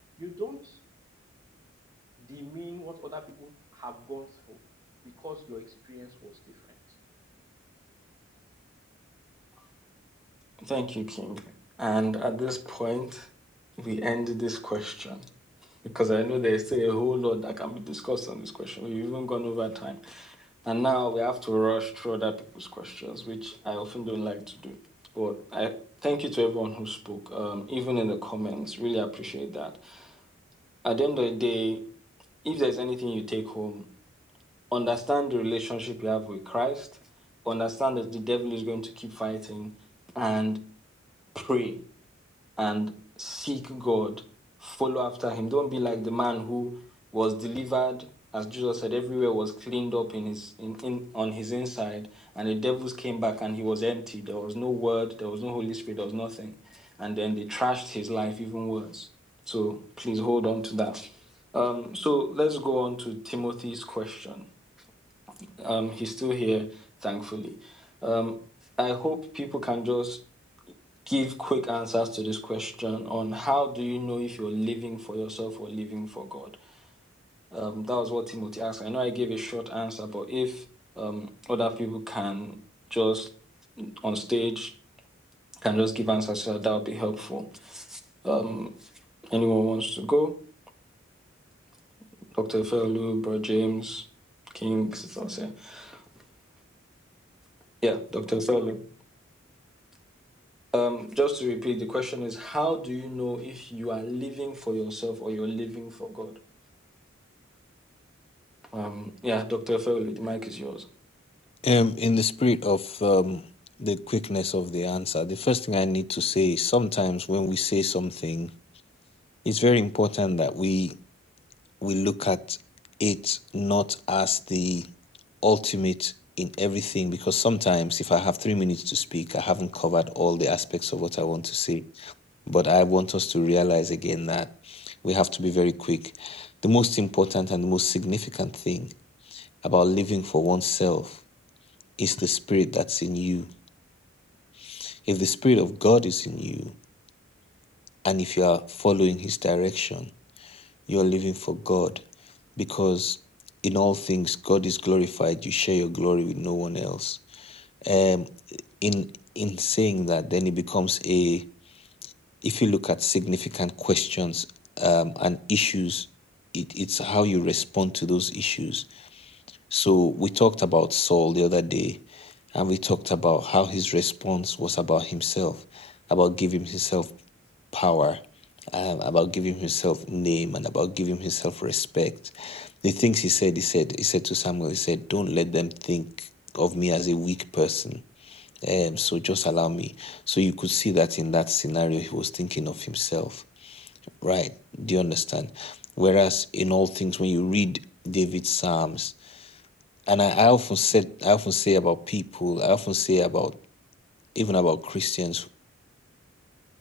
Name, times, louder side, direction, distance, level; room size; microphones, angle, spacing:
voice 1, 0.2-0.8 2.2-4.6 5.0-6.8, equal, 20° right, 2.3 m, -42 dB
voice 2, 10.6-11.4 11.8-13.3 13.8-15.3 15.8-20.4 20.6-24.8 25.2-25.8 26.0-30.1 30.8-31.8 32.4-33.9 34.7-36.9 37.5-39.7 40.2-40.6 41.4-41.8 42.6-42.9 43.2-44.2 44.6-46.8 47.1-59.1 59.5-61.1 61.5-64.5 65.6-68.4 68.8-70.2 71.1-76.5 77.5-80.6 81.0-82.6 82.9-83.3 83.8-84.7 85.6-88.7 89.3-90.4 92.3-94.1 94.5-96.0 97.8-98.8 100.7-106.3 108.7-110.9, equal, ahead, 1.8 m, -29 dB
voice 3, 111.6-113.4 113.8-118.5 119.5-120.9 121.8-122.6 123.0-124.9 125.4-132.1 132.5-138.9 139.3-141.2 142.0-143.5 144.6-146.7 148.0-150.1 150.4-150.6 150.9-151.9 152.6-153.2 153.6-158.3 158.8-159.1 159.4-161.4 162.4-164.5 164.8-166.1 166.5-169.2 169.7-177.1 177.7-178.2 178.7-186.3 186.5-188.0 188.3-193.9 194.2-194.5 194.8-197.8 198.0-199.5 200.1-203.5 204.4-205.5, left 3 dB, 30° left, 0.6 m, -25 dB
11.5 x 9.5 x 6.2 m
head